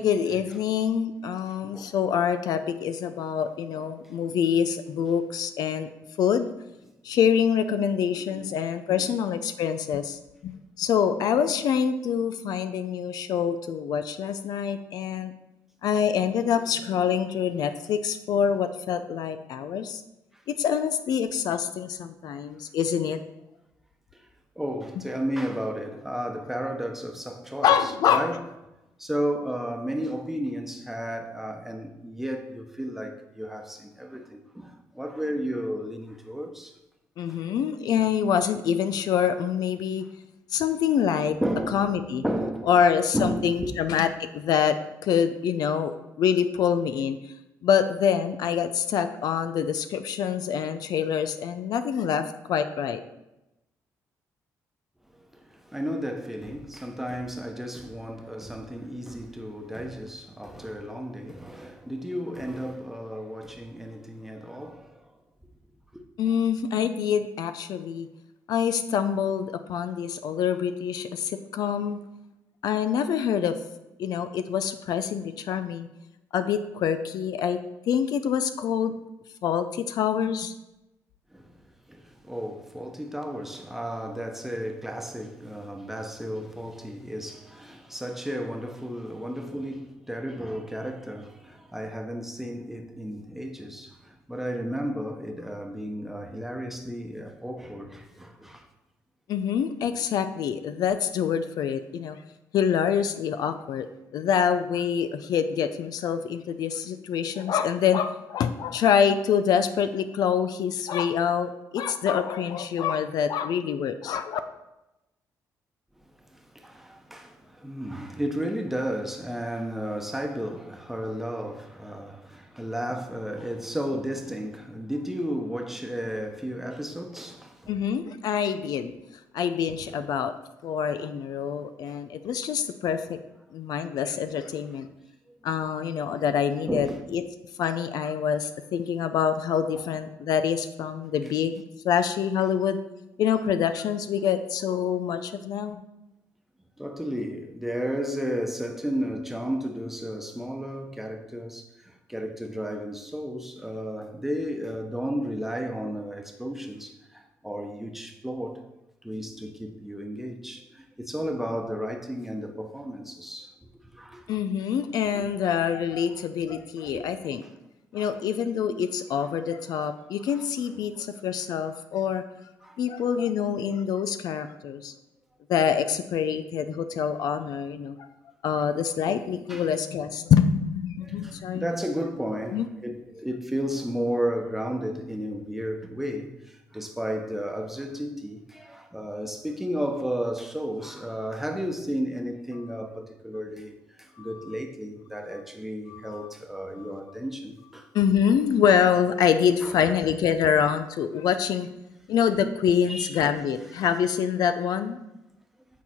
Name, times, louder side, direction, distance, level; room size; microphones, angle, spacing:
voice 1, 0.0-5.9 6.2-6.5 7.0-15.3 15.8-20.0 20.5-23.2 27.6-28.3 37.2-40.1 40.5-41.4 41.7-42.2 42.7-47.3 47.6-53.0 66.2-68.1 68.5-72.0 72.6-73.6 74.0-75.9 76.3-77.6 77.9-78.9 79.4-80.5 99.3-102.2 102.5-103.9 104.1-114.4 127.7-128.9 129.3-130.3 130.6-133.2 133.5-134.9 135.4-137.2 137.6-141.5 141.8-142.8 143.2-145.8 164.3-167.4 167.9-172.2 172.8-174.9 175.5-178.1 178.4-181.7 182.5-182.7 194.2-194.3 195.9-196.2 196.8-196.9 197.9-201.7 202.1-205.0, left 8 dB, 75° left, 0.5 m, -26 dB
voice 2, 8.2-8.5 8.9-9.1 24.6-28.4 29.0-36.7 41.4-41.9 42.2-42.7 43.1-43.7 55.7-64.9 65.9-66.0 81.3-81.4 81.9-98.6 116.5-127.8 129.7-130.0 136.7-137.0 139.7-139.8 146.8-151.6 152.1-156.9 157.4-158.6 159.0-160.6 161.0-163.5 163.9-164.2 166.9-167.0 168.0-168.1 169.1-169.3 170.4-170.5 171.0-171.1 172.6-172.8 179.0-179.1 179.5-179.7 181.0-186.3 186.7-193.8 194.2-197.9 199.6-199.7 202.8-203.2, equal, 5° right, 1.0 m, -33 dB
8.4 x 4.0 x 4.3 m
cardioid pair, 80°, 7 cm